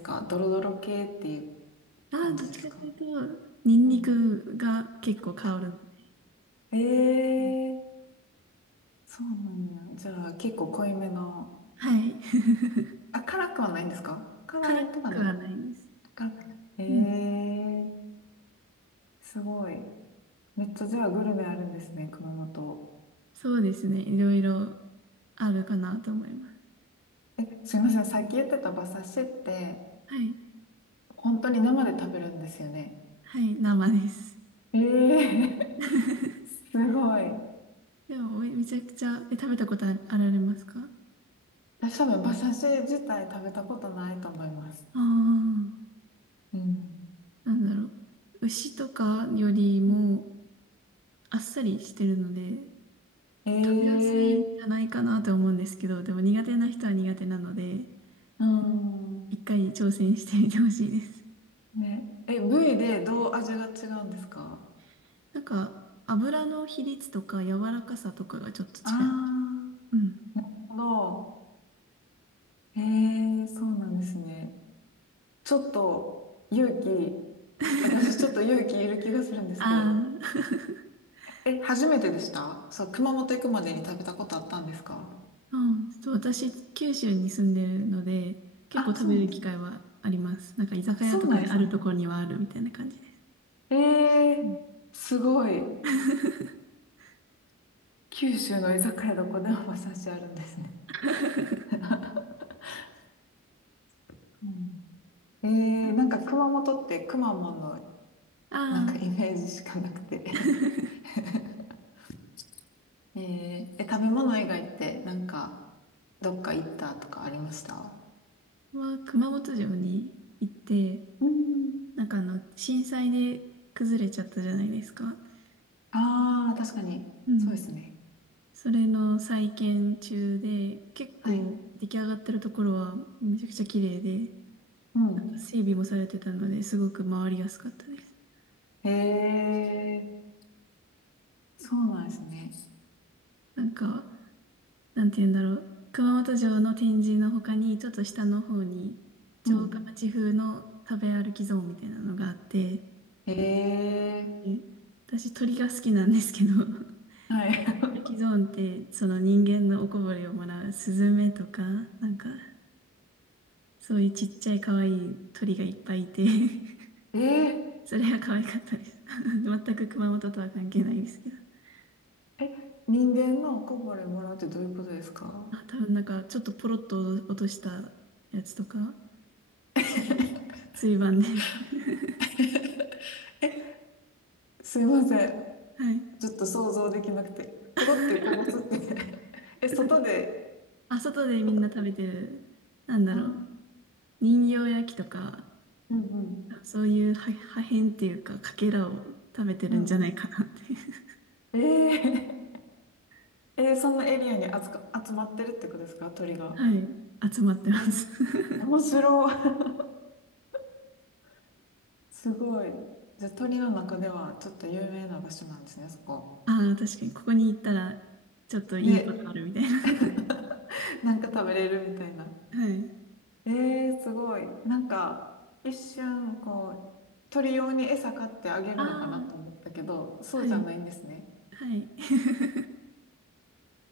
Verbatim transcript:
かドロドロ系っていうああ、どっちか感じですか？というと、ニンニクが結構香る。えー、そうなんや。じゃあ結構濃いめの。はい。あ、辛くはないんですか？辛辛いとかない。くはないです。辛くない。えうん。ー、すごい。めっちゃじゃあグルメあるんですね、熊本。そうですね。いろいろあるかなと思います。え、すいません。さっき言ってた馬刺しって、はい。本当に生で食べるんですよね。はい、生です。えー、すごい。でも、めめちゃくちゃ、え、食べたことああられますか？私多分馬刺し自体食べたことないと思います。ああうん。ー、なんだろう。牛とかよりもあっさりしてるので、え食べやすいんじゃー、ないかなと思うんですけど、でも苦手な人は苦手なので、うん。一回挑戦してみてほしいです。ね。え、部位でどう味が違うんですか？なんか、油の比率とか柔らかさとかがちょっと違います。あうん。あー、なるほど。えー、そうなんですね。ちょっと勇気、私ちょっと勇気いる気がするんですけど。あえ、初めてでした？そう、熊本行くまでに食べたことあったんですか？あ、うん。そう私、九州に住んでるので、結構あ、食べるそうなんですね。機会はあります。なんか居酒屋そうとかであるとなんですね。ころにはあるみたいな感じです。えうん。ー、すごい。九州の居酒屋どこでも馬刺しあるんですね。うん、えー、なんか熊本ってくまモンのなんかイあメージしかなくて。えー、え、食べ物以外ってなんかどっか行ったとかありました？あ、は熊本城に行って、うん。なんかあの、震災で崩れちゃったじゃないですか。ああ、確かに。そうでうん。すね。それの再建中で、結はい。構出来上がってるところはめちゃくちゃ綺麗で、うん。なんか整備もされてたので、すごく回りやすかったです。へえ、そうなんですね。なんか、なんて言うんだろう。熊本城の展示の他に、ちょっと下の方に、う城下町ん。風の食べ歩きゾーンみたいなのがあって、へえ、で私鳥が好きなんですけど、はい。食べ歩きゾーンって、その人間のおこぼれをもらうスズメとか、なんか、そういうちっちゃい可愛い鳥がいっぱいいて、えそれが可愛かったです。全く熊本とは関係ないですけど。ー、え、人間のおこぼれもらうってどういうことですか？あ、多分なんか、ちょっとポロッと落としたやつとか、ついばんで。すいません。はい。ちょっと想像できなくて。ポロってこぼすってね。え、外で、あ、外でみんな食べてる、なんだろう、あ、人形焼きとか、うんうん。そういう破破片っていうか、かけらを食べてるんじゃないうんうん。かなっていう。えー、えーそのエリアに集か集まってるってことですか、鳥が？はい。集まってます。面白い。すごい。じゃあ鳥の中ではちょっと有名な場所なんですね、そこ。ああ、確かに、ここに行ったら、ちょっといいことあるね。みたいな。なんか食べれるみたいな。はい。えー、すごい。なんか、一瞬、こう、鳥用に餌買ってあげるのかなとあ思ったけど、そあ、はい。うじゃないんですね。はい。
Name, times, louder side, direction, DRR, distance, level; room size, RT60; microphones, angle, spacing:
voice 1, 0.0-1.4 2.2-2.9 3.8-4.0 6.7-7.8 9.1-11.4 13.3-14.2 14.5-15.2 16.2-16.5 16.8-17.9 19.3-19.8 20.6-22.8 27.4-29.8 31.2-32.9 34.7-35.9 36.7-37.3 41.8-44.7 46.5-46.9 53.4-54.4 58.4-59.3 61.7-64.6 68.8-69.7 70.7-71.2 72.7-74.5 75.4-76.0 76.5-77.1 77.8-79.8 81.4-85.1 88.7-89.3 91.1-91.7 93.7-94.4 94.9-95.7 98.1-100.7 101.8-102.2 102.6-102.9 104.4-104.8 105.4-107.8 108.7-110.3 111.1-111.5 113.1-115.5 116.2-117.9 121.2-121.7 125.9-127.0 127.5-127.9 131.2-131.5 134.9-135.2 138.8-140.0 141.6-142.5 149.5-149.7 153.3-154.3 157.3-158.0 167.1-167.6 172.4-172.6 172.9-175.5 179.7-180.8 181.4-181.6 182.4-183.8 184.6-185.3 186.2-187.5 187.8-190.2 193.1-193.4 195.9-196.4 199.7-200.0 201.5-202.2 203.6-206.5 207.8-208.0 208.6-209.9 210.5-210.6 212.2-212.8 213.2-216.2 218.8-219.0 219.8-220.1 220.7-222.3 223.5-225.2 225.6-226.8 227.3-231.2, left 2 dB, 75° left, 5 dB, 3.0 m, -28 dB
voice 2, 2.1-3.4 3.6-5.8 7.4-7.5 11.8-12.9 14.6-15.7 16.9-17.1 23.4-24.7 25.4-26.5 30.1-30.3 33.3-34.2 35.8-36.4 38.1-40.9 44.9-45.7 47.5-47.9 48.4-50.2 51.3-52.7 53.8-57.9 59.3-61.1 65.3-65.7 66.1-68.7 69.0-69.1 69.9-70.2 77.6-78.3 79.6-80.8 81.2-81.5 85.5-88.4 88.7-92.9 94.4-94.5 95.8-96.5 97.0-97.1 100.9-101.7 105.8-106.0 108.5-109.0 110.3-110.9 118.7-120.1 120.4-121.0 122.0-123.4 123.8-125.2 127.3-127.6 128.6-131.5 131.8-134.3 135.5-138.0 143.6-144.1 145.0-145.6 145.9-149.0 149.5-149.7 150.0-152.8 154.4-154.6 155.1-156.9 157.1-157.3 158.1-162.5 163.8-166.7 167.9-171.4 171.7-171.8 175.5-177.9 178.3-178.9 180.1-180.2 180.8-182.2 185.8-186.1 187.8-188.4 189.8-189.9 190.9-192.4 192.9-193.3 194.2-195.4 196.5-201.0 206.6-207.0 207.2-208.6 216.5-218.0 218.5-219.0 219.3-220.1 220.7-221.0 222.5-222.9 228.8-229.3 230.4-230.7 231.5-232.7, right 1 dB, 65° right, 9 dB, 1.0 m, -28 dB
24.5 x 23.5 x 9.5 m, 0.92 s
head